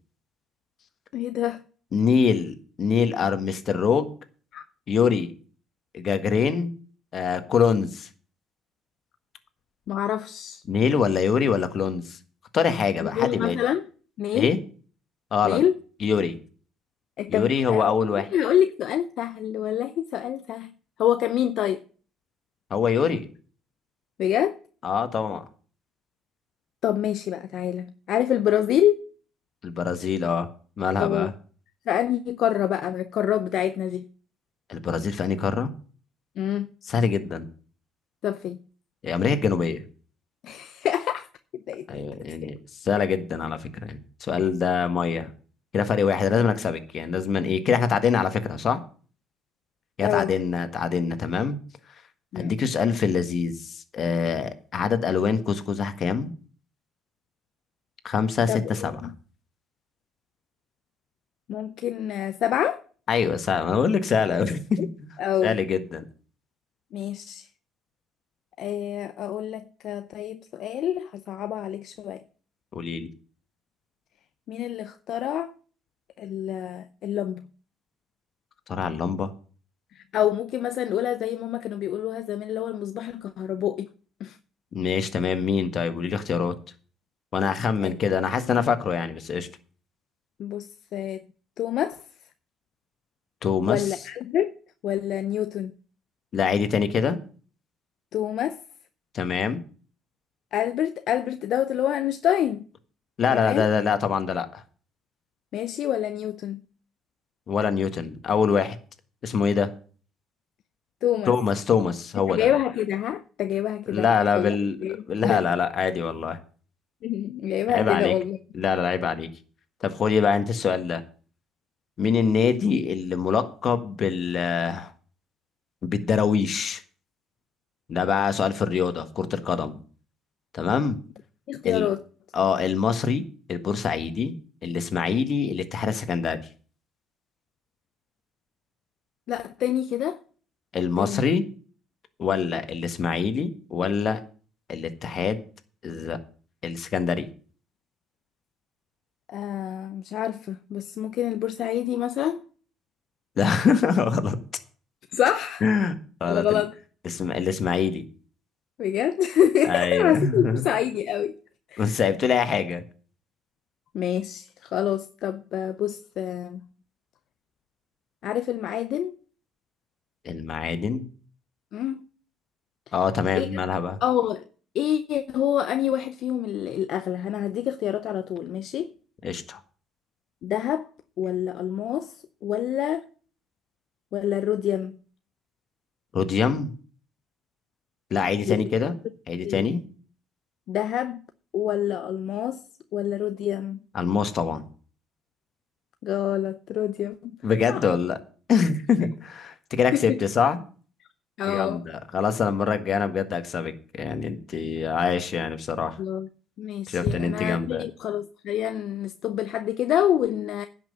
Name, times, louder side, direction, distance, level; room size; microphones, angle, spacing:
voice 1, 1.1-1.6 4.5-4.6 9.9-10.6 13.0-13.8 14.2-14.5 15.4-15.8 17.2-17.9 18.3-20.7 21.0-21.8 24.2-24.6 26.8-29.0 31.0-31.3 31.9-34.1 36.4-36.7 38.2-38.6 40.4-41.3 41.7-42.0 50.0-50.4 52.3-52.6 58.5-59.1 61.5-62.8 64.8-64.9 65.2-65.6 66.9-67.5 68.6-72.2 74.5-75.5 76.2-77.5 79.9-83.9 84.2-84.4 87.8-87.9 90.4-91.2 91.6-92.0 93.7-94.6 94.8-95.7 98.1-98.6 100.5-102.7 103.3-103.7 105.5-106.6 111.0-111.3 112.3-114.1 114.3-114.6 114.8-115.0 115.2-115.4 117.0-118.4 131.5-132.0 139.3-140.2 141.0-141.2 149.3-152.4 155.1-155.6 156.3-156.7 158.8-161.3 161.7-162.0 163.9-166.7 168.2-169.1 171.7-172.0 173.4-173.6 174.0-174.4 174.7-178.9 180.4-180.9 181.2-182.2 182.4-183.0 184.1-185.0 188.4-188.7 189.4-189.7 190.7-191.2 191.5-192.6 192.9-193.8 196.0-197.4 197.7-197.8 199.9-200.2 201.4-201.8 206.0-206.3 206.6-210.7, left 11 dB, 65° left, 0.6 m, -26 dB
voice 2, 1.9-4.1 4.9-5.3 5.9-6.7 7.1-8.1 10.7-12.2 12.5-13.6 14.3-14.6 15.3-15.6 16.0-16.4 17.3-18.3 22.7-23.3 24.8-25.4 29.6-30.5 30.8-31.3 34.7-35.7 36.9-37.4 39.0-39.8 41.9-42.6 42.8-45.3 45.7-48.8 50.0-51.6 52.3-56.3 58.0-59.1 63.1-64.9 65.4-66.0 72.7-73.1 78.7-79.3 84.7-86.5 87.3-89.5 93.4-93.8 96.3-97.2 99.1-99.6 103.2-104.6 107.5-108.8 109.2-109.7 111.3-112.5 113.9-114.8 115.1-116.4 117.7-118.1 118.5-119.3 119.8-121.0 122.0-124.9 125.8-126.8 127.9-129.8 130.5-131.0 131.6-131.9 132.3-133.2 133.5-134.3 134.6-136.4 140.7-141.4 142.2-144.2 144.7-145.4 145.8-146.2 146.6-147.3 153.4-154.3 155.6-155.9 156.2-156.6 157.0-158.0 159.7-160.7 161.8-162.8 170.2-171.1 172.9-174.0 179.2-179.6 186.1-186.7 188.1-188.9 189.3-189.8 193.9-194.6 197.4-198.2 198.5-200.6 201.5-206.0 206.9-207.8, left 6 dB, 50° left, 1.5 m, -24 dB
10.5 x 6.0 x 7.8 m
cardioid pair, 100°, 0 cm